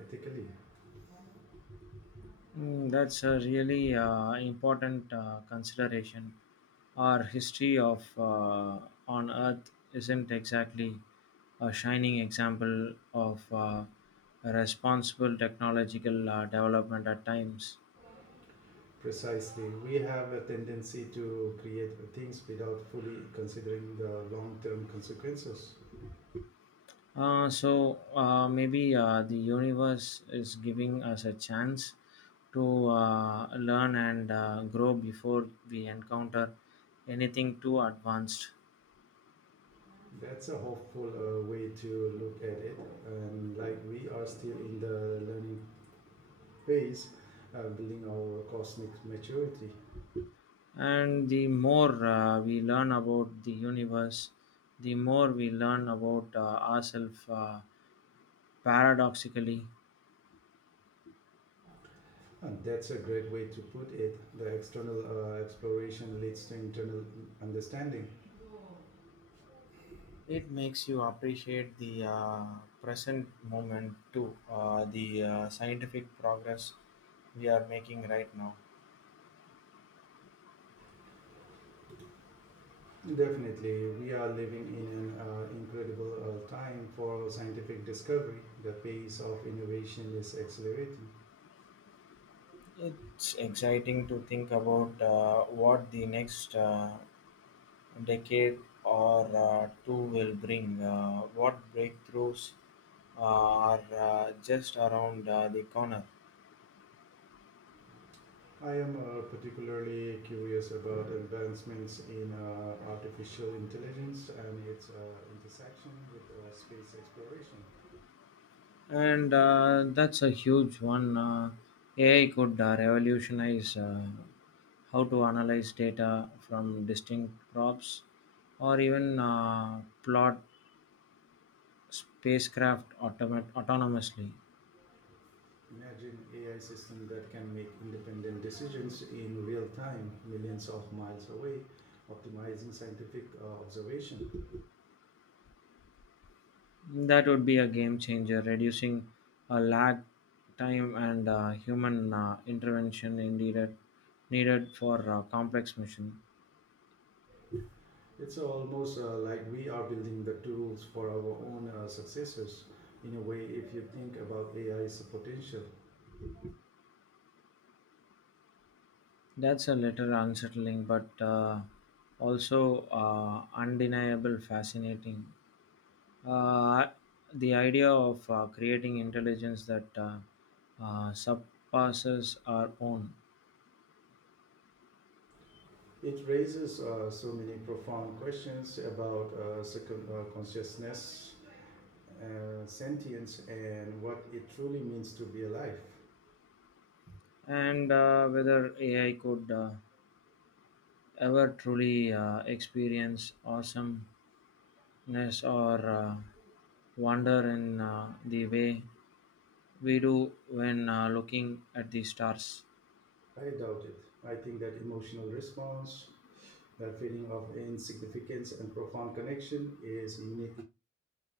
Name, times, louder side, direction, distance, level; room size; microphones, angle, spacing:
voice 1, 0.0-3.0 3.3-3.4 3.7-4.1 18.0-26.4 39.8-50.3 61.6-70.4 80.8-91.2 92.5-92.6 93.0-93.1 107.7-118.0 134.7-135.2 135.7-144.6 157.3-166.5 185.3-196.1 208.1-208.5 213.4-220.6, right 3 dB, 40° right, 0.8 m, -40 dB
voice 2, 2.6-6.3 7.0-8.8 9.1-9.6 9.9-11.0 11.6-13.9 14.4-17.7 27.2-31.9 32.5-36.5 37.1-38.5 50.8-54.3 54.8-57.6 58.7-59.6 70.3-76.7 77.4-78.5 92.8-92.9 93.2-97.0 98.0-102.5 103.2-106.0 118.9-121.5 122.0-124.2 124.9-127.3 127.5-128.0 128.6-130.4 131.9-134.3 146.9-149.0 149.5-150.0 150.6-153.7 154.3-156.1 169.4-171.6 172.2-175.2 176.2-176.9 177.3-180.2 180.8-181.4 181.7-183.1 197.5-199.7 201.2-204.0 205.1-206.2 207.0-208.8 209.8-212.6, left 7 dB, 85° left, 0.3 m, -30 dB
3.4 x 2.1 x 3.9 m
head